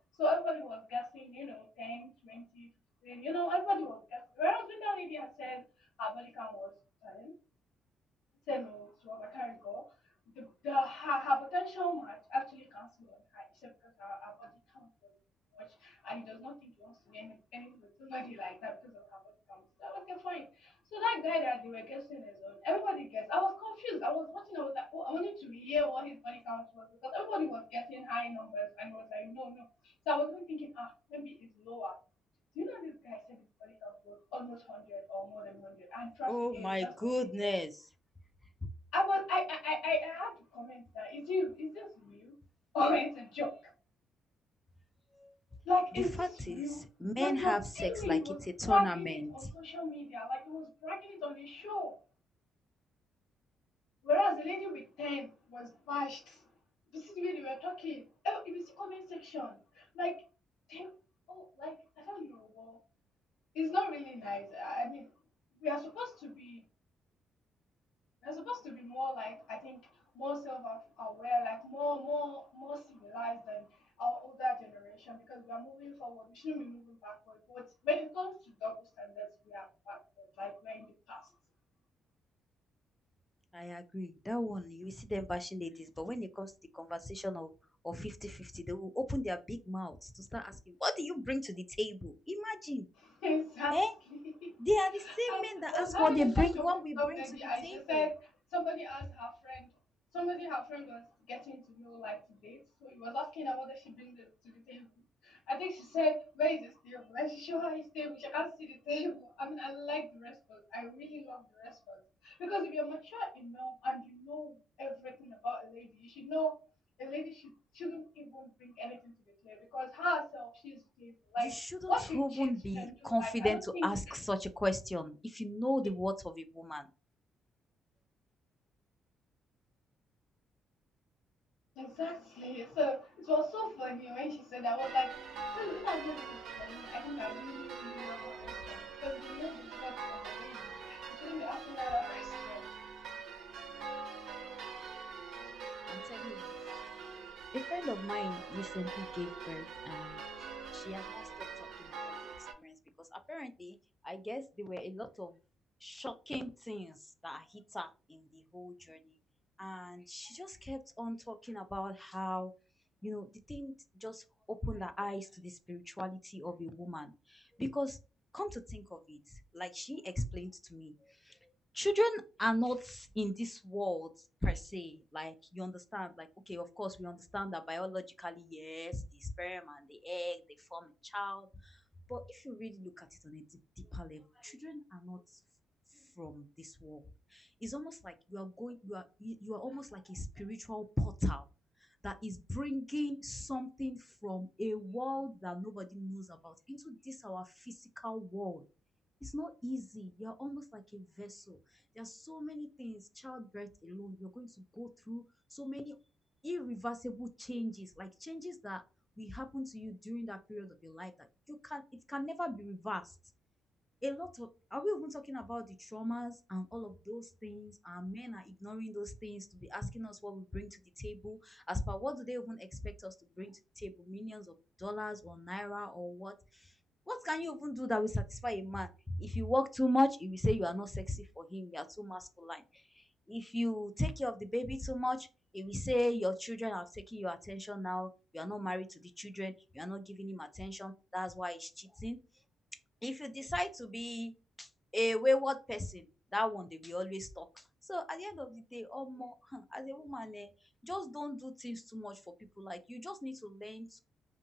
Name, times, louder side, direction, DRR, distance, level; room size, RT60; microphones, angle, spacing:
voice 1, 0.2-2.7 3.0-5.6 6.0-6.7 7.0-7.3 8.5-9.8 10.4-13.4 14.0-14.5 14.7-14.9 15.5-19.2 19.5-29.6 30.1-31.9 32.5-37.1 38.9-42.3 42.7-43.5 45.6-46.8 47.2-48.4 48.6-51.9 54.0-56.4 56.9-60.1 60.7-60.9 61.3-62.8 63.5-65.0 65.6-66.6 68.2-69.8 70.1-73.6 74.0-78.3 78.6-80.0 80.4-81.3 93.2-93.7 95.0-95.4 95.7-96.7 97.0-98.1 98.5-99.7 100.1-101.0 101.3-104.9 105.2-112.0 112.2-116.5 117.0-117.4 117.7-119.1 119.4-121.5 121.9-123.9 131.8-142.6, left 2 dB, 85° left, -3 dB, 1.0 m, -37 dB
voice 2, 36.3-37.9 45.2-45.3 46.2-46.6 47.0-48.2 48.6-49.5 83.5-87.5 87.8-92.9 93.7-93.9 94.6-97.2 97.6-98.0 121.4-126.9 145.9-146.5 147.5-150.2 150.7-152.2 152.6-152.8 153.1-153.8 154.0-155.3 155.8-157.0 157.2-159.1 159.6-162.5 163.0-163.7 164.0-164.2 164.5-168.0 168.3-169.2 169.5-170.9 171.7-174.1 174.4-180.4 180.7-181.5 182.1-183.4 183.9-185.2 186.2-187.0 187.3-191.4 192.0-198.6 199.2-201.6 202.0-204.5 204.7-205.2 205.5-206.0 206.4-208.8 209.2-211.1 211.5-211.8 212.1-213.1 214.0-224.5 224.8-226.3 227.1-232.6 233.3-235.3 235.5-242.2 243.0-244.3 244.6-244.7 244.9-247.5 247.9-250.5 250.8-254.0, left 1 dB, 10° left, 9 dB, 0.4 m, -38 dB
sound 1, 134.8-152.5, right 5 dB, 75° right, 0.6 m, -44 dB
2.7 x 2.5 x 2.6 m, 0.33 s
cardioid pair, 90°, 0 cm